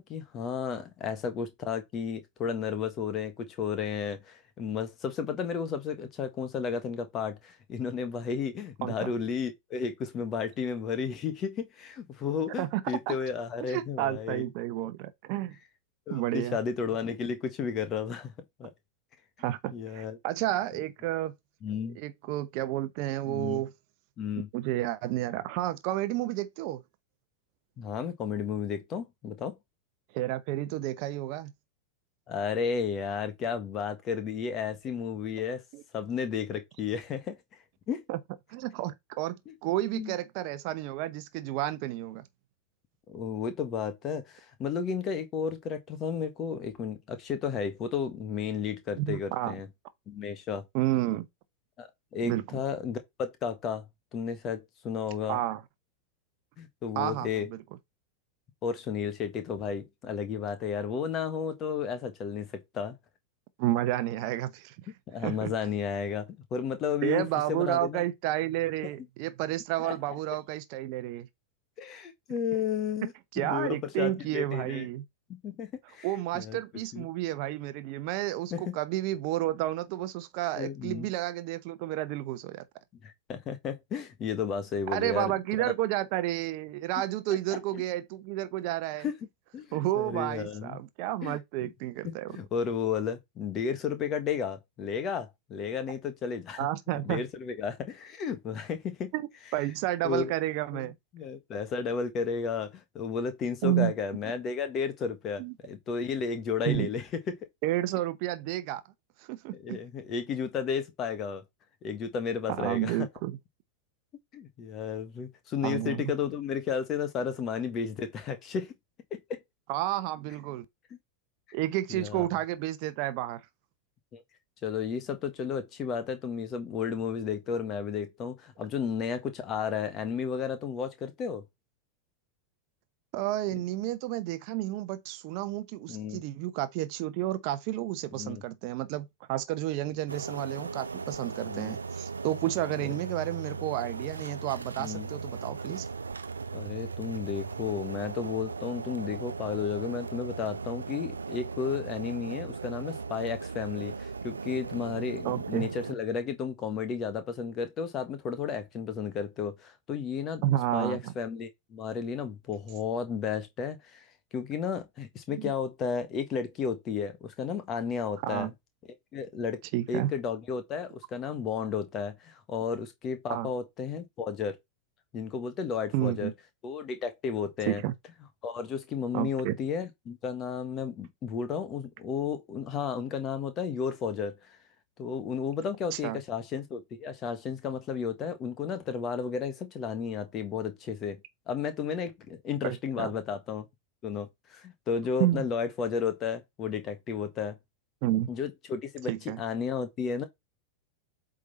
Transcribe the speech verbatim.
कि हाँ ऐसा कुछ था कि थोड़ा नर्वस हो रहे हैं, कुछ हो रहे हैं मस्त। सबसे पता मेरे को सबसे अच्छा कौन सा लगा था इनका पार्ट, इन्होंने भाई कौन सा? दारू ली, एक उसमें बाल्टी में भरी वो पीते हुए आ रहे हैं हाँ भाई। सही सही बोल रहे हैं। अपनी बढ़िया। शादी तोड़वाने के लिए कुछ भी कर रहा था यार। अच्छा, एक हम्म। एक क्या बोलते हैं वो, हम्म। हम्म। मुझे याद नहीं आ रहा। हाँ, कॉमेडी मूवी देखते हो? हाँ मैं कॉमेडी मूवी देखता हूँ, बताओ। हेरा फेरी तो देखा ही होगा। अरे यार क्या बात कर दी, ये ऐसी मूवी है सबने देख रखी है और और कोई भी कैरेक्टर ऐसा नहीं होगा जिसके जुबान पे नहीं होगा। वही तो बात है। मतलब कि इनका एक और करेक्टर था मेरे को, एक मिनट, अक्षय तो है ही, वो तो मेन लीड करते ही करते हाँ। हैं हमेशा। हम्म। एक बिल्कुल। था गणपत काका, तुमने शायद सुना होगा। हाँ तो हाँ वो हाँ थे। हाँ बिल्कुल। और सुनील शेट्टी तो भाई अलग ही बात है यार, वो ना हो तो ऐसा चल नहीं सकता। मजा नहीं आएगा फिर। हाँ, मजा नहीं आएगा। और मतलब अभी वो ये फिर से बना बाबूराव का देना स्टाइल है रे, ये परेश रावल बाबूराव का स्टाइल है रे। क्या देवरा एक्टिंग प्रसाद की किए बेटी भाई। ने वो यार कुछ मास्टरपीस भी। मूवी है भाई मेरे लिए। मैं उसको कभी भी बोर होता हूँ ना, तो बस उसका क्लिप भी लगा के देख लूँ तो मेरा दिल खुश हो जाता है। ये तो बात सही बोले अरे यार, बाबा किधर क्या। को जाता रे, राजू तो इधर को गया है, तू किधर को जा रहा है। ओ अरे भाई हाँ। साहब क्या मस्त एक्टिंग करता है वो। और वो वाला, डेढ़ सौ रुपए का देगा, लेगा, लेगा नहीं तो चले जा हाँ, डेढ़ सौ रुपए का भाई। पैसा डबल वो करेगा मैं। पैसा डबल करेगा, तो बोला तीन सौ का है क्या, मैं देगा डेढ़ सौ रुपया, तो ये ले एक जोड़ा ही ले ले डेढ़ सौ रुपया देगा। ए- एक ही जूता दे पाएगा, एक जूता मेरे पास हाँ रहेगा बिल्कुल। यार सुनील शेट्टी का हाँ तो, तो मेरे ख्याल से ना सारा सामान ही बेच देता है अक्षय हाँ हाँ बिल्कुल। एक एक चीज को उठा यार के बेच देता है बाहर। चलो ये सब तो चलो अच्छी बात है, तुम ये सब ओल्ड मूवीज देखते हो और मैं भी देखता हूँ। अब जो नया कुछ आ रहा है एनिमी वगैरह, तुम वॉच करते हो? एनीमे तो मैं देखा नहीं हूँ, बट सुना हूँ कि उसकी हम्म। रिव्यू काफी अच्छी होती है और काफी लोग उसे पसंद हम्म। करते हैं। मतलब खासकर जो यंग जनरेशन वाले हों काफी पसंद करते हम्म। हैं। तो कुछ अगर एनीमे के बारे में मेरे को आइडिया नहीं है तो आप बता हम्म। सकते हो तो बताओ प्लीज। अरे तुम देखो, मैं तो बोलता हूँ तुम देखो पागल हो जाओगे। मैं तुम्हें बताता हूँ कि एक एनिमी है उसका नाम है स्पाई एक्स फैमिली, क्योंकि तुम्हारे ओके। नेचर से लग रहा है कि तुम कॉमेडी ज़्यादा पसंद करते हो, साथ में थोड़ा थोड़ा एक्शन पसंद करते हो। तो ये ना स्पाई एक्स हाँ। फैमिली हमारे लिए ना बहुत बेस्ट है। क्योंकि ना इसमें क्या होता है, एक लड़की होती है उसका नाम आन्या होता हाँ है, एक लड़ ठीक है। एक डॉगी होता है उसका नाम बॉन्ड होता है, और उसके पापा हाँ। होते हैं फॉजर, जिनको बोलते हैं लॉयड हम्म फॉजर, हम्म, तो वो डिटेक्टिव होते ठीक है। हैं। और जो उसकी मम्मी ओके। होती है उनका नाम मैं भूल रहा हूँ, उन, वो उन, हाँ उनका नाम होता है योर फॉजर। तो उन वो बताओ क्या होती है, अच्छा। एक अशासंस होती है। अशासंस का मतलब ये होता है उनको ना तलवार वगैरह ये सब चलानी आती है बहुत अच्छे से। अब मैं तुम्हें ना एक इंटरेस्टिंग अच्छा। बात बताता हूँ, सुनो। तो जो अपना हम्म लॉयड फॉजर होता है वो डिटेक्टिव होता है, हम्म, जो छोटी सी ठीक बच्ची है। आनिया होती है ना,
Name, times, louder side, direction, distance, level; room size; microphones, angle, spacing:
voice 1, 0.0-14.5 16.1-18.3 18.6-18.7 19.7-20.2 21.6-22.0 23.3-23.6 24.2-24.5 27.8-29.6 32.3-35.6 35.9-37.4 37.9-38.0 39.5-39.6 39.9-40.1 43.1-49.7 50.1-50.6 51.8-53.8 54.1-55.4 56.6-57.5 58.6-63.0 65.1-68.0 69.8-70.0 71.8-73.1 73.4-73.7 74.0-74.9 75.3-76.1 76.3-76.6 76.9-77.0 78.5-78.7 80.6-81.1 83.0-85.7 87.3-87.6 89.0-89.2 89.5-90.8 91.2-91.4 92.0-96.7 96.9-99.1 100.0-100.3 100.7-100.9 101.1-107.4 109.5-111.4 111.8-113.1 114.3-118.7 119.1-119.4 121.9-122.3 124.1-124.2 124.6-131.5 135.9-136.2 138.2-138.4 141.4-141.8 142.8-142.9 144.8-145.1 146.5-160.4 160.7-164.0 164.3-168.5 169.1-169.6 169.9-174.6 175.1-176.3 176.6-177.8 178.4-184.4 185.0-191.2 191.5-193.6 194.0-197.6 198.3-199.1 199.4-200.2, left 6 dB, 30° left, 1.4 m, -33 dB
voice 2, 12.6-13.2 13.7-15.5 16.1-16.6 19.4-21.3 22.0-23.7 24.5-26.8 30.1-31.5 35.7-35.8 38.1-38.2 38.5-42.2 49.0-49.6 50.7-51.3 52.2-52.4 55.3-55.6 57.0-57.6 63.6-64.9 65.2-65.5 67.0-71.3 73.3-75.0 76.0-82.6 84.9-89.1 89.7-92.4 96.6-97.2 99.1-100.9 103.6-103.9 105.4-105.5 106.7-106.9 107.6-108.8 109.2-109.8 112.5-113.4 115.6-116.0 119.7-120.6 121.5-123.4 133.1-145.9 155.2-155.7 160.4-161.1 165.3-165.5 168.2-168.5 169.7-170.1 173.3-173.5 175.9-176.3 177.7-177.9 179.1-179.6 185.9-186.2 192.6-193.1 195.2-195.4 198.0-198.3 199.1-199.4, right 15 dB, 45° right, 0.8 m, -31 dB
sound 1, 140.1-155.9, right 4 dB, 75° right, 0.6 m, -37 dB
8.1 x 3.8 x 4.2 m
figure-of-eight pair, 90°, 0 cm